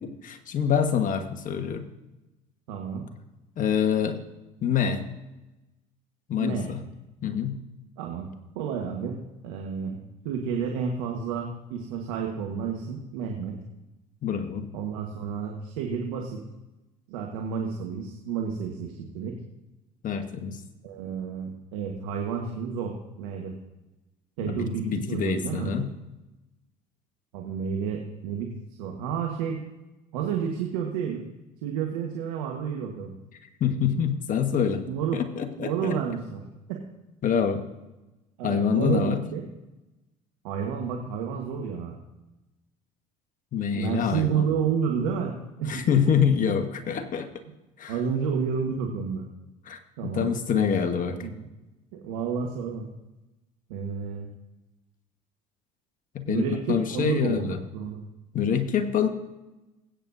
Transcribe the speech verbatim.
Şimdi ben sana harfini söylüyorum. Tamam. Ee, M. Manisa. M. Hı hı. Tamam. Kolay abi. Ee, Türkiye'de en fazla isme sahip olunan isim Mehmet. Bravo. Ondan sonra şehir basit. Zaten Manisa'lıyız. Manisa'yı seçtik direkt. Tertemiz. Ee, evet, hayvan şimdi zor. Meyve. Ha, Tek yok bit, bir bitki soruyorum değil değilse mi? ha. Abi meyve ne bitkisi var? Aa şey, az önce çiğ köfte yedim. Çiğ köftenin içinde ne vardı? İyi bakalım. Sen söyle. Marul. Marul vermişler. Bravo. Aynen, Hayvanda ne marul var? gitti. Hayvan, bak hayvan zor ya. M ile Mersin balığı hayvan. olmuyordu değil mi? Yok. Az önce uyarıldık o konuda. Tam Tamam. üstüne geldi bak. Vallahi sorma. Ee, Benim aklıma bir mürekkep şey balığı geldi. olmak zorunda. Mürekkep balık.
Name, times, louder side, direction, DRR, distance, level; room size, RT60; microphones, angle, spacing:
voice 1, 0.0-1.8 3.6-4.2 4.6-5.0 6.3-6.8 7.2-7.6 14.2-14.7 20.0-20.6 24.4-25.9 33.6-34.8 35.1-36.0 37.2-37.6 38.4-39.2 43.5-44.5 45.6-47.3 47.8-48.0 49.7-49.8 50.1-51.2 56.1-56.4 56.7-57.6 58.3-59.1, left 7 dB, 45° left, 8 dB, 1.4 m, -26 dB
voice 2, 2.7-3.0 6.4-6.7 8.0-8.3 8.5-9.2 9.4-10.0 10.2-13.6 14.7-16.4 17.1-19.4 20.8-23.5 24.4-25.9 27.3-28.5 28.8-29.6 30.1-31.3 31.6-33.1 34.9-35.2 35.6-36.4 36.7-36.8 38.4-39.4 40.4-42.0 43.7-45.8 47.9-49.2 50.0-51.5 51.9-52.9 53.7-54.3 56.3-58.0, right 7 dB, 75° right, 1 dB, 1.4 m, -30 dB
20.0 x 9.1 x 2.7 m, 1.0 s
hypercardioid pair, 65°, 18 cm